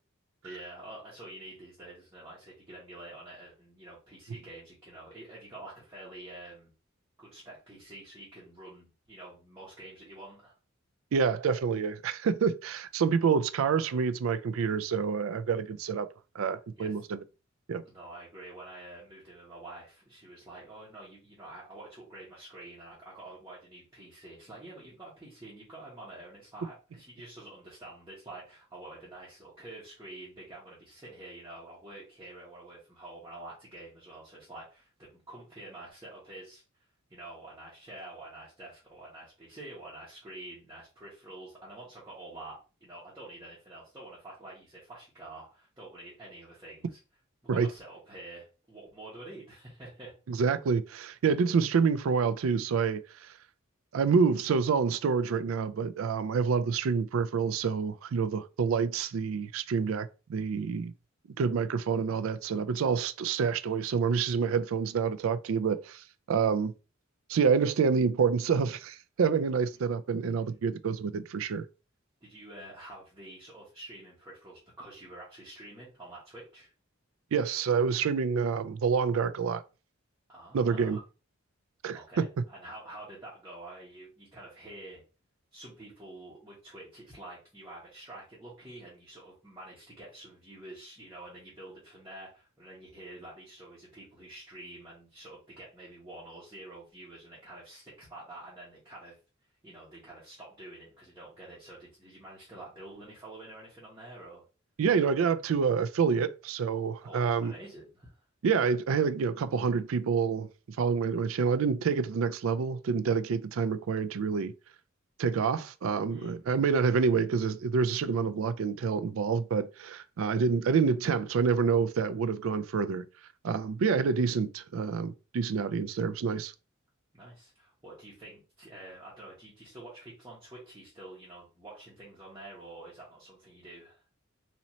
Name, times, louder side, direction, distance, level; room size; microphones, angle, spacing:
voice 1, 0.4-6.7 7.2-10.5 16.7-17.0 17.8-36.6 37.1-47.0 47.4-50.1 69.3-69.6 72.2-76.7 80.3-81.0 81.9-85.0 85.5-99.2 99.6-104.4 107.0-108.2 116.1-116.4 127.1-134.0, right 2 dB, 15° right, 1.4 m, -48 dB
voice 2, 11.1-16.1 16.3-17.2 17.7-17.8 47.5-47.7 50.3-53.3 53.9-60.9 61.4-66.7 67.3-71.7 77.3-79.6 80.5-81.0 81.8-82.3 104.8-107.5 108.4-114.5 115.2-123.0 123.4-126.5, right 5 dB, 75° right, 0.4 m, -27 dB
4.1 x 2.8 x 3.0 m
head